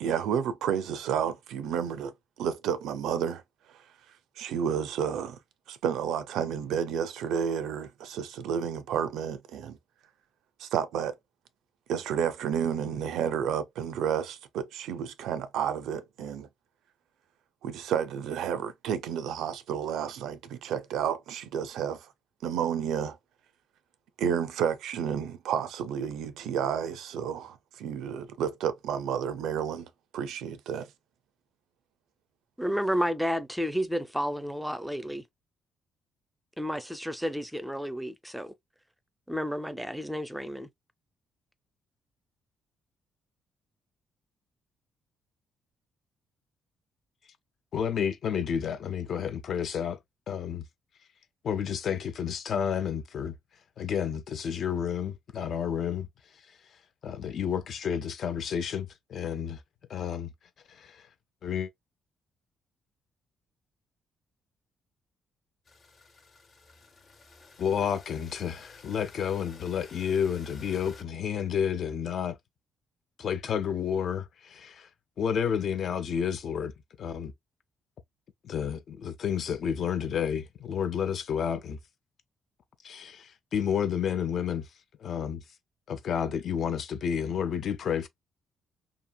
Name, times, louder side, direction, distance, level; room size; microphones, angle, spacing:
voice 1, 0.0-2.1 2.4-3.4 4.4-5.4 5.7-9.8 10.6-11.1 11.9-16.5 17.6-22.1 22.4-23.2 24.2-30.9, right 8 dB, 85° right, 0.4 m, -31 dB
voice 2, 32.6-35.2 36.6-38.5 39.3-40.7, equal, ahead, 0.5 m, -31 dB
voice 3, 47.7-50.0 50.3-50.6 51.4-53.3 53.8-56.1 57.0-59.6 59.9-60.3 60.8-61.0 61.4-61.7 67.6-72.4 73.2-74.9 75.2-76.7 77.0-77.3 78.4-81.8 82.8-84.7 85.0-85.4 85.9-88.1, left 8 dB, 60° left, 0.5 m, -30 dB
sound 1, 65.6-71.0, left 3 dB, 45° left, 1.0 m, -53 dB
2.7 x 2.4 x 2.3 m
cardioid pair, 90°, 0 cm